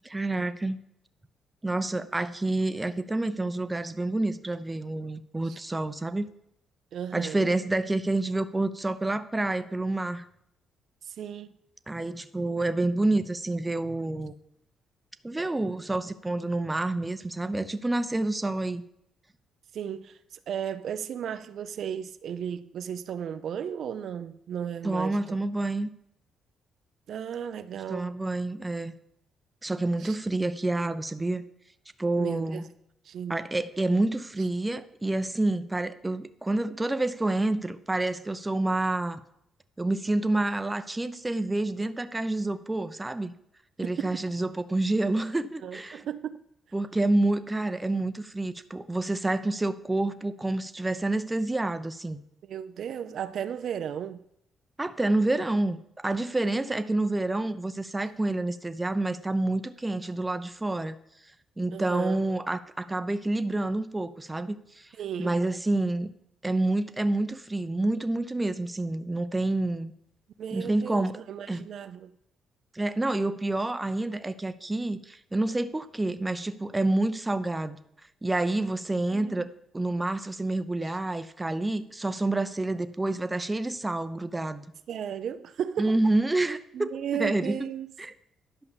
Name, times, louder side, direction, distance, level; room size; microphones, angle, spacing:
voice 1, 0.0-0.8 1.6-6.3 7.1-10.2 11.9-14.3 15.2-18.8 24.8-25.9 27.9-28.9 29.6-31.4 32.0-32.7 33.3-39.2 39.8-43.3 43.8-46.0 46.7-52.2 54.8-61.0 61.6-64.9 65.2-66.1 66.4-69.9 70.5-71.2 71.5-71.7 72.7-77.8 78.2-79.5 79.7-84.6 85.8-87.6 88.0-88.1, right 2 dB, 15° right, 0.7 m, -28 dB
voice 2, 6.9-7.5 11.0-11.5 17.5-17.6 19.7-25.4 27.1-28.2 30.0-30.2 32.2-32.6 33.0-33.4 44.0-44.1 45.6-46.4 52.4-54.2 56.5-56.7 61.7-62.3 65.0-65.4 70.4-72.1 79.1-79.5 84.9-86.0 86.7-87.9, right 9 dB, 65° right, 0.6 m, -35 dB
11.0 x 5.5 x 7.1 m
cardioid pair, 90°, 0 cm